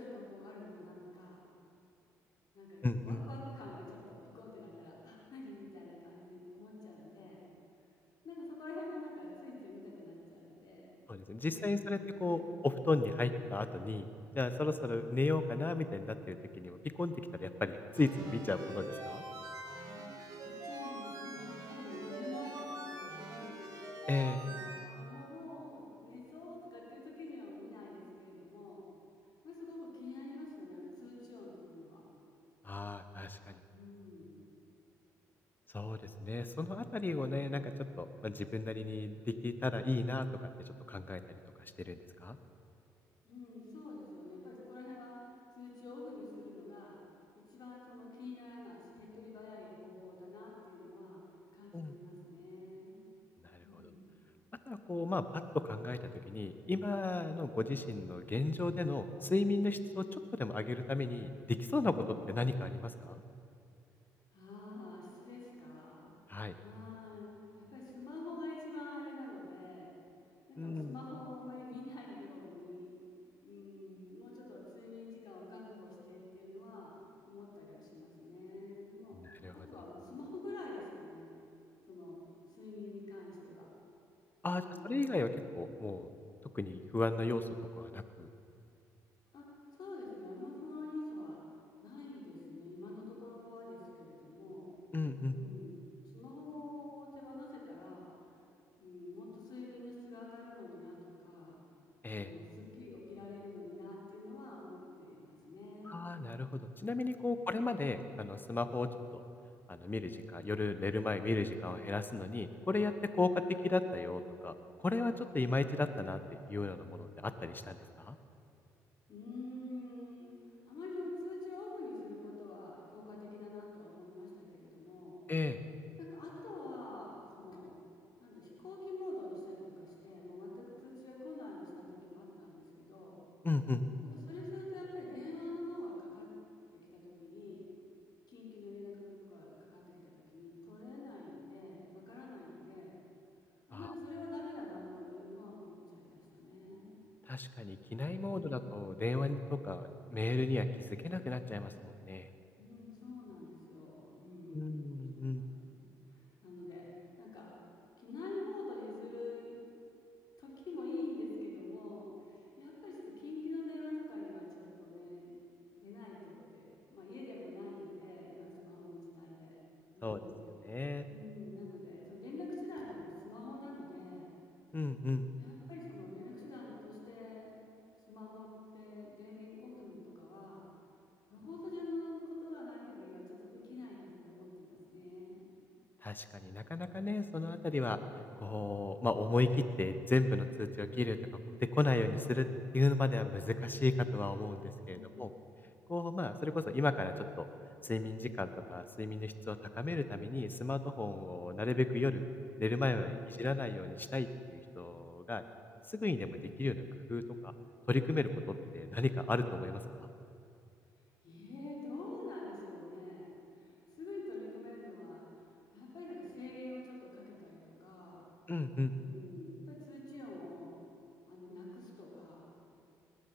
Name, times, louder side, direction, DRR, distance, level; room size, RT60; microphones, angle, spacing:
voice 1, 0.0-1.4 2.5-7.4 8.2-10.9 11.4-11.8 12.2-12.4 19.9-20.0 20.4-23.7 24.4-28.9 29.4-32.0 33.7-34.3 43.2-47.0 47.5-51.2 51.5-53.1 53.6-54.2 64.3-66.1 66.6-67.3 67.6-69.9 70.5-72.9 73.4-77.0 77.2-79.2 79.5-81.3 81.9-82.2 82.5-83.7 84.5-85.0 89.3-89.4 89.7-91.4 91.8-94.7 95.3-95.7 96.1-98.1 98.8-101.6 102.1-106.0 107.2-107.4 119.1-120.4 120.6-125.2 126.0-127.8 128.2-133.2 134.3-136.3 136.7-137.6 138.3-142.9 143.7-147.0 148.3-148.7 152.6-157.5 158.0-159.6 160.4-165.4 165.8-169.6 169.9-170.4 171.1-174.3 175.4-177.5 178.1-178.5 178.7-180.7 181.3-185.5 194.8-195.3 203.1-203.3 211.2-215.3 215.7-218.3 219.0-220.8 221.3-222.5, left 2 dB, 55° left, -4 dB, 4.2 m, -47 dB
voice 2, 2.8-3.2 11.1-14.0 14.3-19.2 24.1-24.4 32.6-33.6 35.7-40.5 40.9-41.2 41.6-42.4 51.7-51.9 53.5-53.9 54.7-56.0 56.3-61.9 62.3-63.2 66.3-66.5 70.6-71.0 79.1-79.6 84.4-86.1 86.5-87.5 87.8-88.3 94.9-95.3 102.0-102.3 105.9-109.2 109.7-113.3 113.6-114.5 114.8-118.2 125.3-125.6 133.4-133.8 143.7-143.9 147.3-152.3 154.5-155.4 170.0-170.2 170.6-171.1 174.7-175.3 186.0-188.0 188.4-191.2 191.6-192.5 192.7-195.3 195.9-197.4 197.8-202.2 202.6-205.4 205.9-206.8 207.1-207.5 207.9-210.1 218.5-218.9, left 2 dB, 25° left, 10 dB, 1.1 m, -35 dB
sound 1, 17.9-24.8, right 2 dB, 45° right, 2.8 m, -45 dB
19.5 x 10.0 x 5.6 m, 2.6 s
hypercardioid pair, 50°, 8 cm